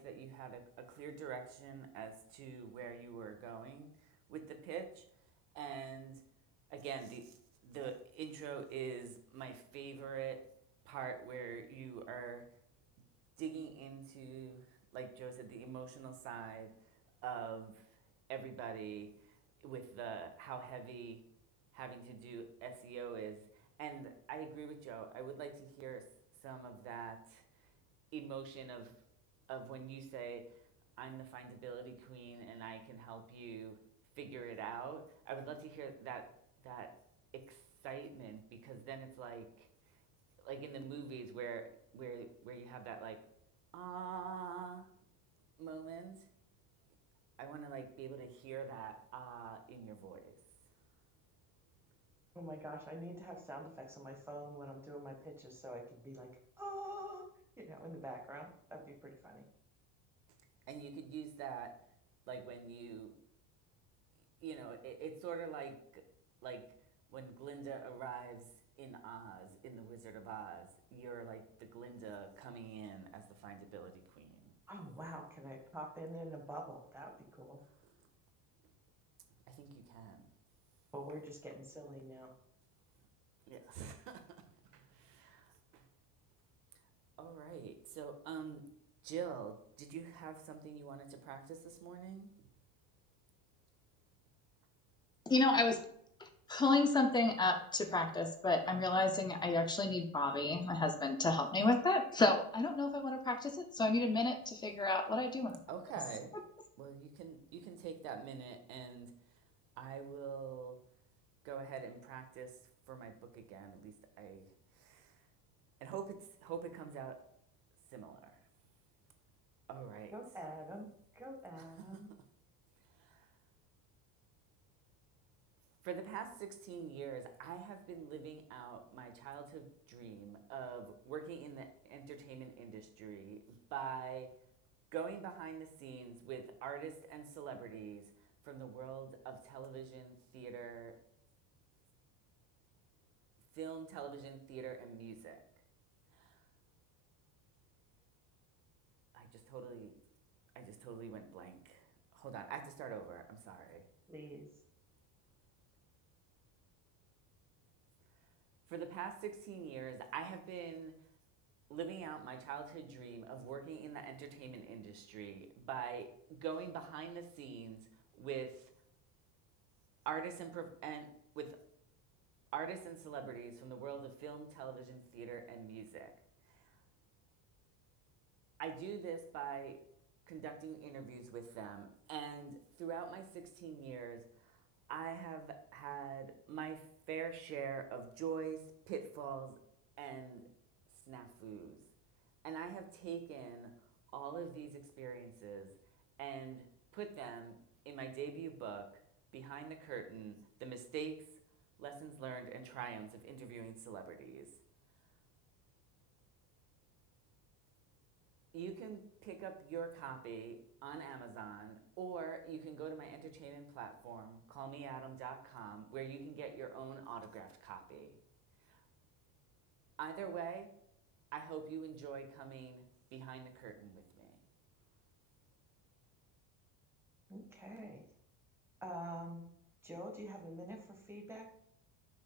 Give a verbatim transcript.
that you had a, a clear direction as to where you were going with the pitch. And again, the, the intro is my favorite part, where you are digging into, like Joe said, the emotional side of everybody, with the how heavy having to do S E O is. And I agree with Joe. I would like to hear some of that emotion of of when you say, I'm the findability queen and I can help you figure it out. I would love to hear that that excitement, because then it's like like in the movies where where where you have that like ah moment. I want to like be able to hear that ah in your voice. Oh my gosh, I need to have sound effects on my phone when I'm doing my pitches so I can be like, oh, you know, in the background. That'd be pretty funny. And you could use that like when you, you know, it, it's sort of like like when Glinda arrives in Oz, in The Wizard of Oz. You're like the Glinda coming in as the findability queen. Oh wow, can I pop in in a bubble? That would be cool. I think you can. Well, we're just getting silly now. Yes. All right, so um, Jill, did you have something you wanted to practice this morning? You know, I was pulling something up to practice, but I'm realizing I actually need Bobby, my husband, to help me with it. So I don't know if I want to practice it, so I need a minute to figure out what I do want to practice. Okay. Well, you can you can take that minute, and I will go ahead and practice for my book again. At least I and hope it's hope it comes out similar. All right. Go Adam. Go Adam. For the past sixteen years, I have been living out my childhood dream of working in the entertainment industry by going behind the scenes with artists and celebrities from the world of television, theater, film, television, theater, and music. I just totally, I just totally went blank. Hold on, I have to start over, I'm sorry. Please. For the past sixteen years, I have been living out my childhood dream of working in the entertainment industry by going behind the scenes with artists and, and with artists and celebrities from the world of film, television, theater, and music. I do this by conducting interviews with them, and throughout my sixteen years, I have had my fair share of joys, pitfalls, and snafus. And I have taken all of these experiences and put them in my debut book, Behind the Curtain, The Mistakes, Lessons Learned, and Triumphs of Interviewing Celebrities. You can pick up your copy on Amazon, or you can go to my entertainment platform, call me adam dot com, where you can get your own autographed copy. Either way, I hope you enjoy coming behind the curtain with me. Okay. Um, Jill, do you have a minute for feedback?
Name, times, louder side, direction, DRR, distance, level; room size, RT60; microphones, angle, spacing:
voice 1, 0.0-5.0 5.5-6.2 6.7-7.4 7.6-10.4 10.8-12.4 13.4-16.7 17.2-17.9 18.3-19.3 19.6-21.2 21.7-26.0 26.4-27.4 28.1-28.9 29.5-30.6 31.0-33.8 34.2-36.3 36.6-36.9 37.3-39.7 40.4-43.3 43.7-44.9 45.6-46.3 47.4-50.3 60.7-61.8 62.3-63.1 64.4-66.0 66.4-66.7 67.1-68.5 68.8-74.5 79.5-80.3 83.5-84.4 84.7-85.8 87.2-88.6 89.0-92.3 105.7-106.3 106.8-109.1 109.8-110.8 111.4-112.6 112.9-114.5 114.8-115.2 115.8-117.2 117.9-118.4 119.7-120.1 121.5-122.0 123.0-123.3 125.8-134.3 134.9-138.1 138.4-141.0 143.5-145.4 146.1-146.4 149.1-149.9 150.5-151.9 152.1-153.8 158.7-160.9 161.7-167.9 168.1-168.7 170.0-171.1 171.3-171.6 172.5-176.1 176.4-176.6 178.6-179.8 180.3-184.6 184.9-189.6 190.0-190.5 191.1-191.8 192.4-193.7 194.1-195.7 196.2-196.7 196.9-197.6 197.8-198.9 199.3-201.2 201.8-204.5 208.5-218.1 218.6-218.8 220.0-220.7 221.3-222.9 223.1-224.3, right 7 dB, 90° right, 8 dB, 1.6 m, -46 dB
voice 2, 52.3-56.3 56.6-57.2 57.6-59.4 74.7-77.6 80.9-82.3 120.1-120.9 121.1-122.1 154.1-154.5 227.3-228.0 228.8-229.5 229.8-231.5, right 1 dB, 5° right, 1 dB, 1.5 m, -47 dB
voice 3, 95.3-95.8 96.5-105.6, left 2 dB, 10° left, 6 dB, 0.4 m, -32 dB
11.0 x 6.5 x 2.3 m, 0.71 s
cardioid pair, 170°, 47 cm